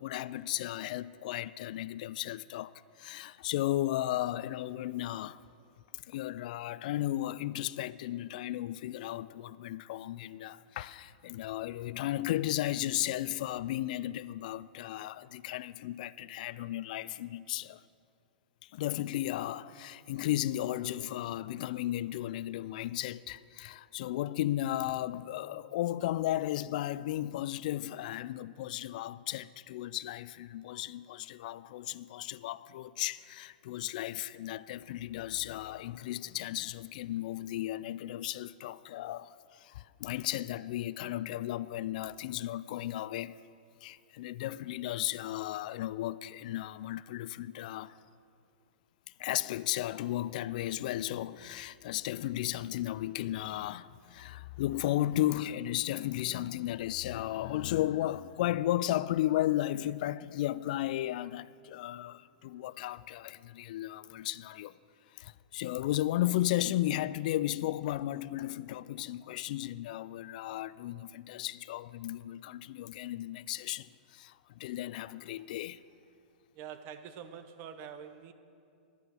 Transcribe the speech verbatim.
what habits uh, help quiet uh, negative self-talk. So uh, you know when uh, you're uh, trying to uh, introspect and trying to figure out what went wrong, and uh, and uh, you know, you're trying to criticize yourself, uh, being negative about uh, the kind of impact it had on your life, and it's uh, definitely uh, increasing the odds of uh, becoming into a negative mindset. So what can uh, uh, overcome that is by being positive, uh, having a positive outset towards life, and positive positive approach and positive approach towards life, and that definitely does uh, increase the chances of getting over the uh, negative self-talk uh, mindset that we kind of develop when uh, things are not going our way. And it definitely does uh, you know work in uh, multiple different uh, aspects uh, to work that way as well. So that's definitely something that we can uh, look forward to. It is definitely something that is uh, also wo- quite works out pretty well uh, if you practically apply uh, that uh, to work out uh, in the real uh, world scenario. So it was a wonderful session we had today. We spoke about multiple different topics and questions, and uh, we're uh, doing a fantastic job. And we will continue again in the next session. Until then, have a great day. Yeah, thank you so much for having me.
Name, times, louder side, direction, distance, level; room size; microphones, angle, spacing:
voice 1, 0.0-5.4 5.9-17.8 18.6-43.4 43.8-48.0 49.2-64.8 65.1-75.8, left 14 dB, 55° left, 0.3 m, -34 dB
voice 2, 76.5-78.3, right 8 dB, 40° right, 0.7 m, -45 dB
11.5 x 9.3 x 6.3 m
hypercardioid pair, 115°, 5 cm